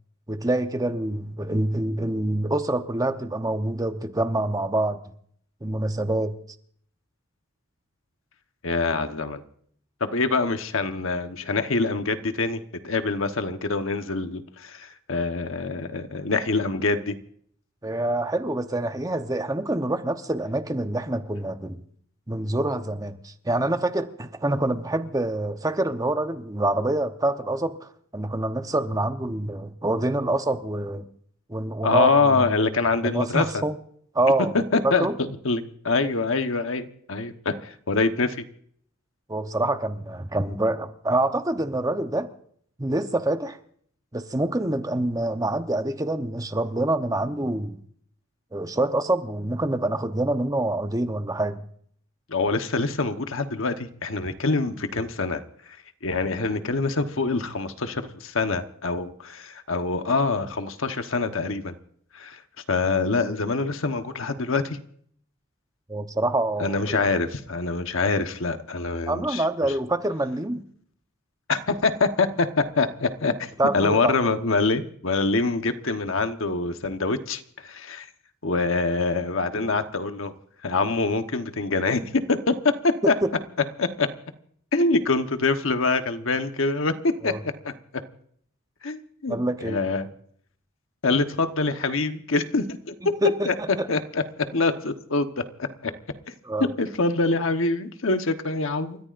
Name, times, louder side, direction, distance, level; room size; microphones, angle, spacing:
voice 1, 0.3-5.0 5.6-6.3 17.8-21.8 22.3-31.1 31.5-32.5 33.0-33.8 34.1-34.5 34.8-35.2 39.3-42.3 42.8-43.6 44.1-47.8 48.5-51.6 65.9-67.1 69.1-70.6 73.6-74.3 83.2-83.3 87.2-87.4 89.3-89.8 93.2-93.3 93.8-93.9 96.4-96.7, right 1 dB, 15° right, 0.9 m, -26 dB
voice 2, 8.6-9.4 10.0-17.1 31.8-33.6 34.5-38.4 52.3-55.4 56.0-61.7 62.1-62.4 62.7-64.8 66.6-69.7 71.5-78.1 78.4-80.3 80.6-83.1 83.8-84.1 84.7-87.3 87.6-87.7 88.8-90.1 91.0-93.1 93.4-93.5 93.9-95.9 96.8-99.0, left 3 dB, 65° left, 1.1 m, -25 dB
29.5 x 14.0 x 2.6 m
head